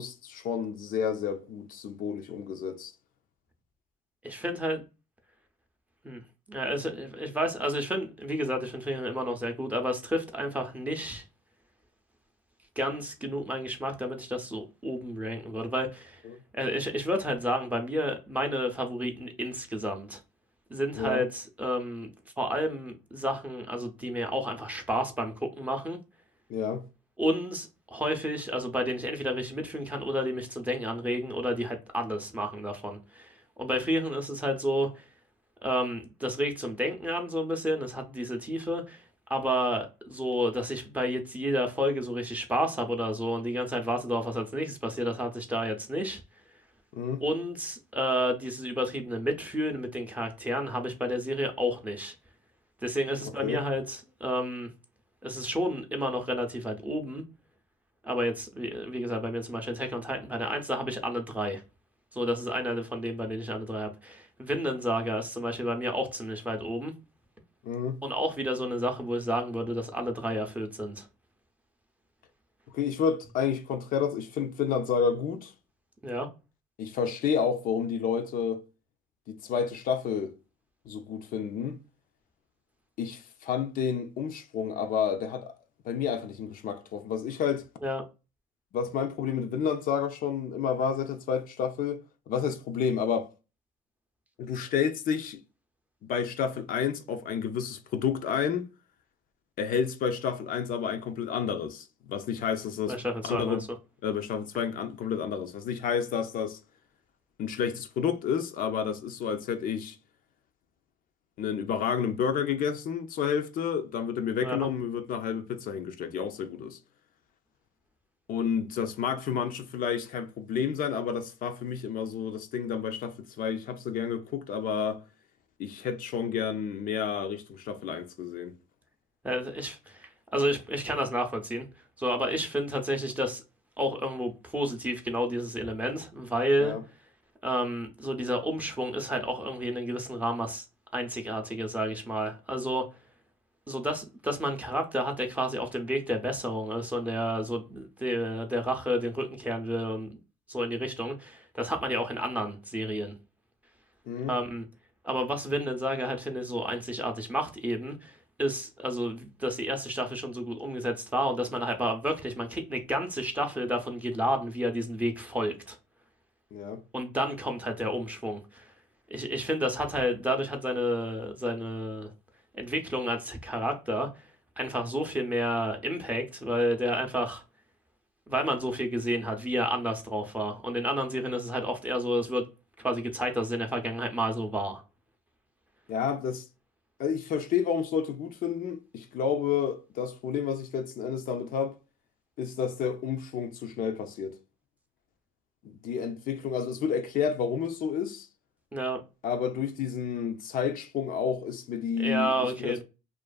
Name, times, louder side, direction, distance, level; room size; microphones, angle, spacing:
voice 1, 0.0-2.9 20.9-21.3 26.5-26.8 46.9-47.2 53.4-53.6 67.6-68.0 72.7-75.5 76.8-78.6 79.3-80.3 80.9-81.8 83.0-85.5 85.8-87.6 88.7-92.0 92.3-93.3 94.4-95.4 96.0-98.7 99.6-103.0 103.2-103.6 104.0-106.6 107.4-110.0 111.4-116.8 118.3-125.0 125.6-128.5 136.6-136.8 154.1-154.3 166.5-166.8 185.9-186.5 187.0-191.8 192.4-194.4 195.6-198.3 199.2-202.8, left 7 dB, 55° left, 0.4 m, -30 dB
voice 2, 4.2-4.8 6.0-6.2 6.5-11.2 12.8-16.2 16.5-20.2 20.7-26.0 27.2-35.1 35.6-39.0 39.3-46.2 47.2-52.1 52.8-54.7 55.2-57.2 58.0-61.6 62.1-66.9 68.0-71.1 76.0-76.3 87.8-88.0 102.9-103.7 114.4-114.7 129.2-131.7 132.0-133.4 133.8-136.8 137.4-140.6 140.9-142.9 143.7-150.2 150.5-153.1 154.3-154.7 155.0-165.8 166.9-168.7 169.1-172.1 172.5-174.3 174.6-177.4 178.3-182.5 182.8-184.8 198.7-199.0 202.0-202.8, equal, 10° right, 0.5 m, -31 dB
2.4 x 2.4 x 2.2 m
cardioid pair, 110°, 17 cm